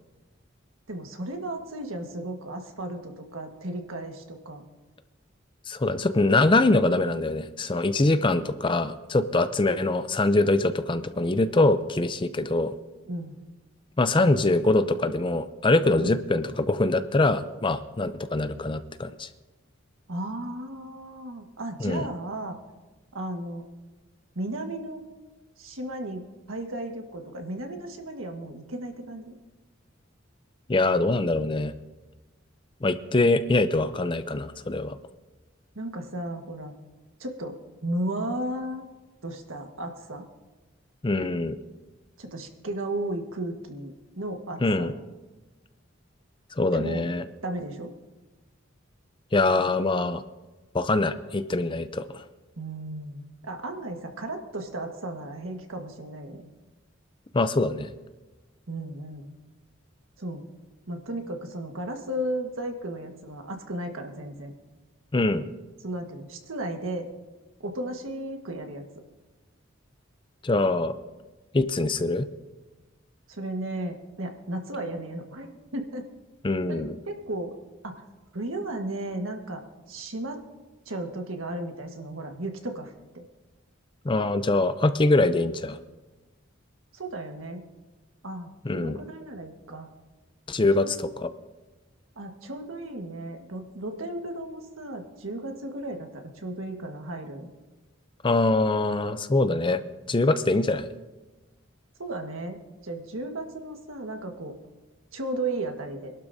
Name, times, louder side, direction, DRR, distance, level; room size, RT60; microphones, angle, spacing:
voice 1, 0.9-4.6 13.1-13.3 16.0-16.1 20.1-22.6 23.1-23.6 24.3-25.1 25.6-29.3 35.7-36.8 37.2-38.8 39.2-40.2 42.2-44.9 46.7-47.0 47.4-47.9 52.6-56.5 58.7-59.3 60.2-60.5 60.9-64.5 65.8-67.1 67.6-68.8 73.3-76.0 76.7-77.6 77.8-78.0 78.3-79.6 79.9-80.4 80.8-83.2 86.9-87.6 88.2-89.9 90.8-90.9 92.2-97.5 102.0-104.5 105.1-106.1, right 1 dB, 85° right, 4 dB, 1.5 m, -35 dB
voice 2, 5.7-12.7 14.0-19.3 21.8-22.0 30.7-31.7 32.8-35.0 41.0-41.6 44.6-44.9 46.6-47.2 49.3-50.2 50.7-52.2 57.3-57.9 65.1-65.5 70.4-71.0 71.5-72.3 76.4-77.0 84.0-85.8 88.6-89.0 90.5-91.1 98.2-99.8 100.1-100.9, left 2 dB, 25° left, 11 dB, 0.5 m, -23 dB
24.5 x 12.0 x 2.7 m, 1.2 s
head